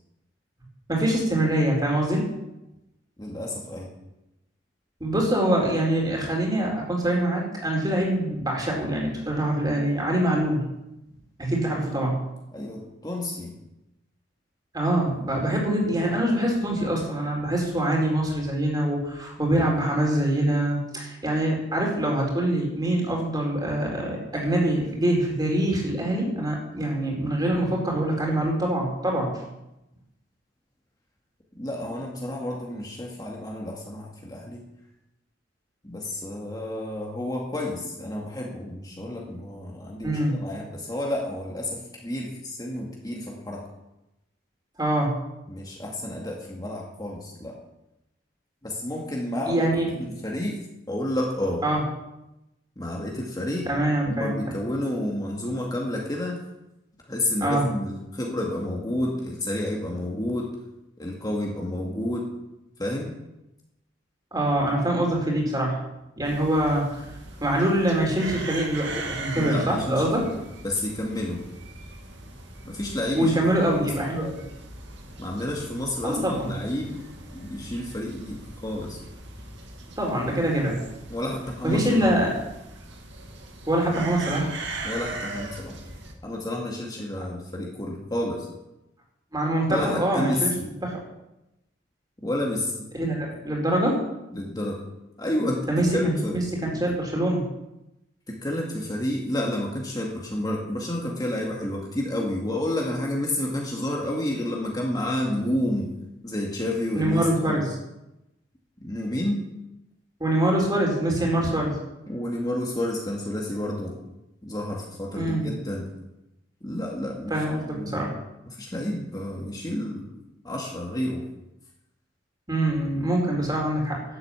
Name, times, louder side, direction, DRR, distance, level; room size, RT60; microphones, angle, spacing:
voice 1, 0.9-2.3 5.0-10.6 11.4-12.2 14.7-29.4 40.0-40.3 44.8-45.2 49.5-49.9 51.6-51.8 53.7-54.3 57.4-57.6 64.3-65.8 66.2-67.0 67.4-70.2 73.1-74.3 76.0-76.5 80.0-80.8 81.6-82.3 83.7-84.5 89.3-90.5 90.8-90.9 92.9-94.0 95.7-97.5 106.9-107.7 110.2-111.8 115.1-115.5 117.3-118.1 122.5-124.0, right 1 dB, 20° right, -1 dB, 4.3 m, -24 dB
voice 2, 3.2-3.9 12.5-13.5 31.6-34.7 35.8-43.6 45.5-47.6 48.6-49.7 50.0-51.6 52.8-53.7 54.0-56.4 57.1-60.6 61.0-62.3 62.8-63.1 69.3-70.4 70.6-71.4 72.6-73.4 73.8-73.9 75.2-77.0 77.3-79.0 81.1-82.1 84.8-85.8 86.2-88.5 89.7-90.7 92.2-92.9 94.3-94.8 95.2-96.4 98.3-105.9 106.2-107.6 108.8-109.4 112.1-114.0 114.4-115.9 116.6-117.4 117.7-118.1 118.5-120.1 120.4-121.3, left 1 dB, 20° left, -2 dB, 2.1 m, -30 dB
sound 1, 66.2-86.1, right 2 dB, 70° right, 2.4 m, -40 dB
12.0 x 8.6 x 8.5 m, 0.91 s
head